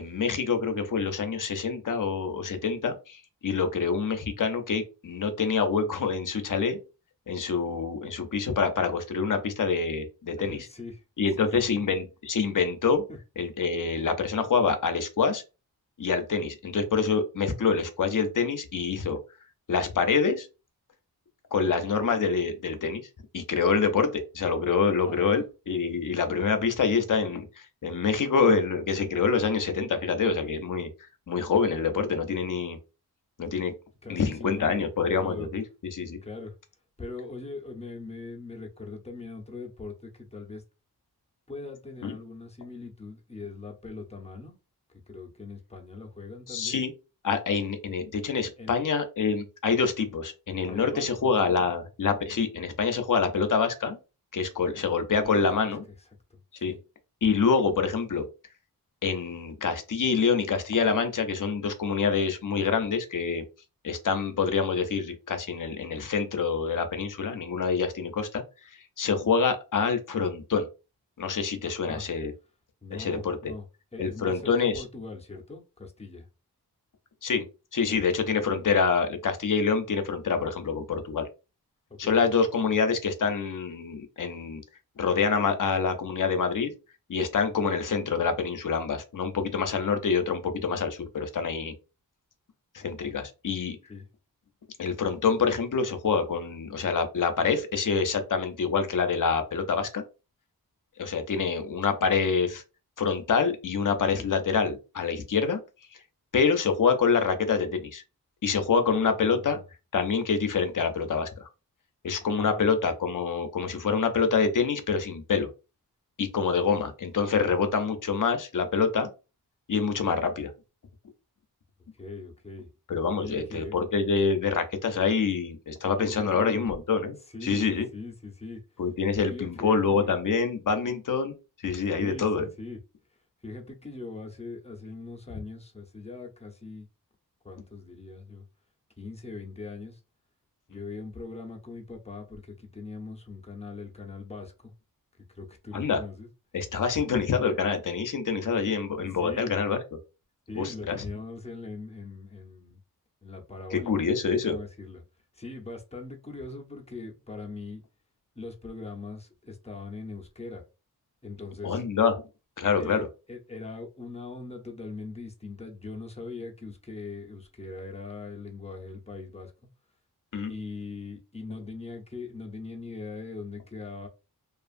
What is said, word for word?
en México creo que fue en los años sesenta o, o setenta, y lo creó un mexicano que no tenía hueco en su chalet, en su, en su piso, para, para construir una pista de, de tenis. Sí. Y entonces se, invent, se inventó, el, eh, la persona jugaba al squash y al tenis. Entonces por eso mezcló el squash y el tenis y hizo las paredes con las normas del, del tenis y creó el deporte. O sea, lo creó, lo creó él. Y, y la primera pista allí está en, en México, el, que se creó en los años setenta, fíjate. O sea, que es muy, muy joven el deporte, no tiene ni, no tiene claro, ni cincuenta sí, años, podríamos claro, decir. Sí, sí, sí. Claro. Pero oye, me, me, me recuerdo también a otro deporte que tal vez pueda tener ¿Mm? alguna similitud, y es la pelota mano, que creo que en España la juegan también. Sí, en, en, de hecho en España eh, hay dos tipos. En el norte se juega la, la... Sí, en España se juega la pelota vasca, que es se golpea con la mano. Exacto. Sí. Y luego, por ejemplo, en Castilla y León y Castilla-La Mancha, que son dos comunidades muy grandes que están, podríamos decir, casi en el, en el centro de la península, ninguna de ellas tiene costa, se juega al frontón. No sé si te suena ese, no, ese deporte. No. El frontón es... Portugal, ¿cierto? Castilla. Sí, sí, sí. De hecho tiene frontera, Castilla y León tiene frontera, por ejemplo, con Portugal. Okay. Son las dos comunidades que están en, rodean a, a la Comunidad de Madrid y están como en el centro de la península ambas. Una un poquito más al norte y otra un poquito más al sur, pero están ahí céntricas. Y sí. El frontón, por ejemplo, se juega con... O sea, la, la pared es exactamente igual que la de la pelota vasca. O sea, tiene una pared frontal y una pared lateral a la izquierda, pero se juega con las raquetas de tenis. Y se juega con una pelota también que es diferente a la pelota vasca. Es como una pelota, como, como si fuera una pelota de tenis, pero sin pelo. Y como de goma. Entonces rebota mucho más la pelota y es mucho más rápida. Okay, okay. Pero vamos, okay. de deportes de, de raquetas ahí, estaba pensando ahora, hay un montón, ¿eh? Sí, sí, sí. sí. sí, sí, sí. Pues tienes el ping-pong luego también, badminton, sí, sí, hay de todo, ¿eh? Sí. Fíjate que yo hace, hace unos años, hace ya casi, ¿cuántos diría yo? quince, veinte años, yo veía un programa con mi papá porque aquí teníamos un canal, el canal Vasco, que creo que tú Anda, lo conoces. Estaba sintonizado el canal, tenéis sintonizado allí en, en Bogotá sí. el canal Vasco. Sí, Ostras. Lo teníamos en, en, en, en la parábola. Qué curioso eso. Decirlo. Sí, bastante curioso porque para mí los programas estaban en euskera. Entonces, onda, claro, eh, claro. Era una onda totalmente distinta. Yo no sabía que euske, euskera era el lenguaje del País Vasco. Mm. Y, y no tenía que, no tenía ni idea de dónde quedaba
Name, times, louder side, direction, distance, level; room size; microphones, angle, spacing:
voice 1, 0.0-6.8 7.3-10.6 11.2-13.0 13.4-15.4 16.0-19.2 19.7-20.5 21.5-23.0 23.3-32.8 33.4-33.7 34.1-35.6 35.9-36.2 42.0-42.2 46.5-46.9 47.2-54.0 54.3-55.8 56.6-56.7 57.2-58.3 59.0-63.4 63.8-68.7 69.0-70.7 71.2-72.3 72.9-73.4 74.0-74.8 77.2-77.5 77.7-81.3 82.0-84.6 85.0-86.7 87.1-91.7 92.7-93.8 94.8-100.0 101.0-102.6 103.0-105.6 106.3-108.0 108.4-109.6 109.9-111.5 112.0-115.5 116.2-119.1 119.7-120.5 122.9-127.2 127.4-127.9 128.8-131.3 131.6-132.5 145.7-146.0 146.5-149.8 150.6-151.0 153.7-154.6 161.6-162.2 162.6-163.1 170.3-170.5, left 5 dB, 55° left, 0.6 m, -26 dB
voice 2, 10.4-11.0 11.4-11.8 13.1-13.2 25.1-25.4 34.0-34.8 35.2-35.5 36.2-36.6 37.0-40.6 41.5-44.5 45.1-46.8 48.6-48.8 50.7-51.1 51.4-51.7 55.2-55.7 56.5-56.8 71.6-72.1 72.8-73.7 73.9-76.3 77.9-78.1 78.4-78.6 81.9-82.4 93.0-93.1 93.9-94.1 104.2-104.3 109.0-109.5 112.4-112.6 121.9-122.7 123.1-123.8 126.1-126.7 127.3-127.7 127.9-128.6 129.3-130.1 132.0-132.8 133.4-136.9 137.4-138.4 139.0-140.0 140.7-144.7 145.2-146.3 148.6-148.7 149.0-149.6 150.5-152.8 153.2-155.0 155.3-157.8 158.4-160.6 161.2-161.8 162.8-169.5 170.5-174.1, left 3 dB, 15° left, 0.7 m, -41 dB
2.5 x 2.4 x 2.5 m
cardioid pair, 40°, 38 cm